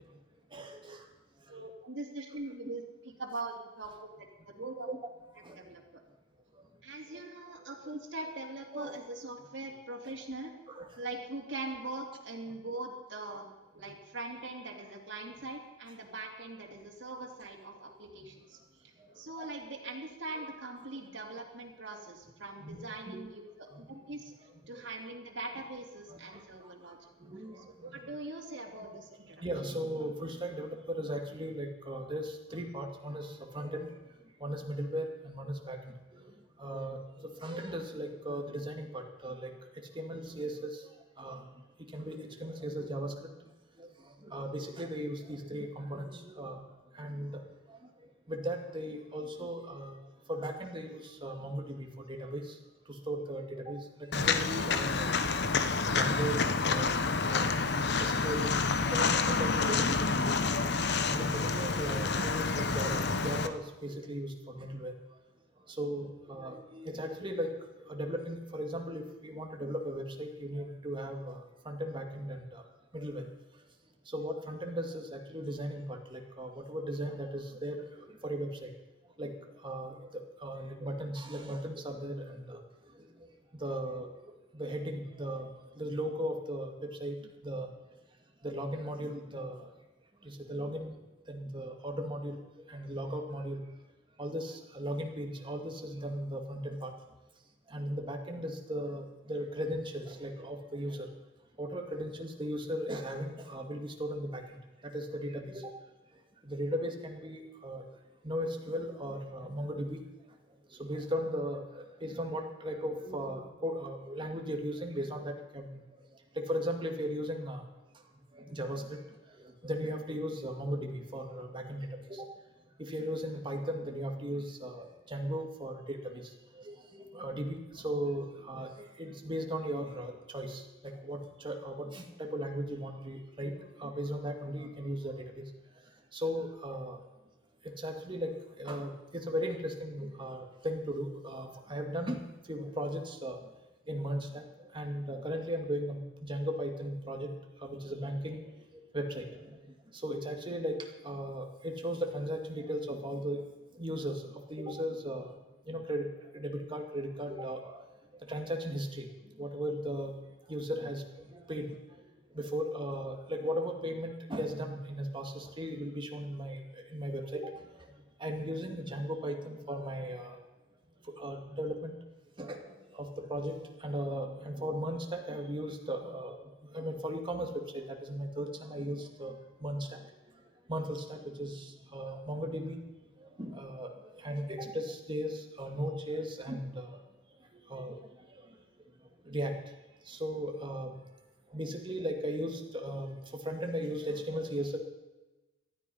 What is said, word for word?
So, in this session, we will speak about the topic that is the role of full stack developer. As you know, a full stack developer is a software professional, like who can work in both the like front end, that is the client side, and the back end, that is the server side of applications. So, like they understand the complete development process from designing user interface to handling the databases and server logic. So, what do you say about this Yeah, introduction? so full stack developer is actually like uh, there's three parts. One is front end, one is middleware, and one is back end. Uh, the front end is like uh, the designing part, uh, like H T M L, C S S. Uh, it can be H T M L, C S S, JavaScript. Uh, basically, they use these three components, uh, and with that, they also uh, for backend they use uh, MongoDB for database to store the database. Like MongoDB, uh, Mongo, uh, S Q L, uh, the database they use. And in middleware, uh, they use like Java. Java is basically used for middleware. So uh, it's actually like a developing. For example, if you want to develop a website, you need to have uh, front end, back end, and uh, middleware. So what front end does is actually designing part, like uh, whatever design that is there for your website, like uh, the uh, like buttons, like buttons are there, and uh, the the heading, the the logo of the website, the the login module, the you say the login, then the order module and the logout module. All this uh, login page, all this is done in the front end part, and in the back end is the the credentials like of the user. Whatever credentials the user is having uh, will be stored in the back end. That is the database. The database can be uh, NoSQL or uh, MongoDB. So based on the based on what type of uh, code, uh, language you're using, based on that you can, like for example, if you're using uh, JavaScript, then you have to use uh, MongoDB for uh, backend database. If you're using Python, then you have to use uh, Django for database uh, D B. So uh, it's based on your uh, choice, like what cho- uh, what type of language you want to write. Uh, based on that only you can use the database. So uh, it's actually like uh, it's a very interesting uh, thing to do. Uh, I have done few projects uh, in Merge and uh, currently I'm doing a Django Python project, uh, which is a banking website. So it's actually like uh, it shows the transaction details of all the users of the users, uh, you know, credit, debit card, credit card, uh, the transaction history, whatever the user has paid before, uh, like whatever payment he has done in his past history will be shown in my in my website. I'm using the Django Python for my uh, for, uh, development of the project, and uh, and for Mernstack I have used uh, I mean for e-commerce website, that is in my third sem I used the Mernstack, Mernful Stack, which is uh, MongoDB uh, and Express.js, uh, Node.js, and uh, uh, React. So uh, basically, like I used uh, for front end, I used H T M L, C S S,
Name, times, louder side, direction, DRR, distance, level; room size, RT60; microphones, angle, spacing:
voice 1, 0.5-1.0 4.9-5.0 5.4-5.6 8.7-9.0 10.7-10.9 19.4-19.5 20.3-20.5 22.6-22.8 23.1-23.2 23.9-24.0 24.7-24.8 26.1-26.4 27.2-27.6 29.4-34.0 34.4-35.8 36.6-37.0 37.2-39.5 40.0-40.7 41.2-41.4 41.9-43.3 43.8-43.9 44.2-46.7 46.9-47.4 47.7-47.8 48.3-50.0 50.3-52.4 53.1-53.8 54.1-55.2 55.9-56.9 57.3-57.5 58.0-58.5 58.9-60.4 61.1-64.9 65.8-67.5 67.9-72.6 72.9-73.2 74.1-78.7 79.2-79.3 79.6-80.0 80.4-82.6 83.6-84.1 84.5-85.5 85.8-86.7 87.0-87.2 87.4-87.7 88.4-89.7 90.2-90.9 91.3-92.4 92.7-93.6 94.2-96.9 97.7-101.1 101.6-104.4 104.9-105.7 106.4-107.8 108.2-110.0 110.8-115.8 116.4-117.6 118.3-118.9 119.6-122.3 122.8-126.2 126.6-131.2 131.4-135.4 136.1-137.0 137.6-138.3 138.6-142.2 142.5-143.4 143.9-144.5 144.7-147.3 147.6-148.4 148.9-149.6 150.0-150.8 151.0-153.4 153.8-154.2 154.5-155.3 155.7-156.1 156.3-157.8 158.3-159.1 159.4-160.1 160.5-161.0 161.3-161.7 162.3-167.5 168.2-170.4 171.1-172.0 172.4-172.7 172.9-176.4 176.7-179.4 179.6-179.9 180.7-182.8 183.2-186.9 187.7-188.0 189.3-189.5 190.1-190.9 191.5-193.1 193.4-194.8, equal, 25° right, 3 dB, 2.3 m, -37 dB
voice 2, 1.5-2.8 3.2-4.1 4.5-4.9 5.5-5.8 6.8-10.5 11.0-18.6 19.1-23.7 24.1-24.3 24.7-27.0 27.6-29.4, right 2 dB, 70° right, 0 dB, 3.1 m, -42 dB
Walk footsteps, 54.1-63.5, left 4 dB, 65° left, 1.0 m, -29 dB
18.5 x 13.0 x 5.7 m, 1.1 s
head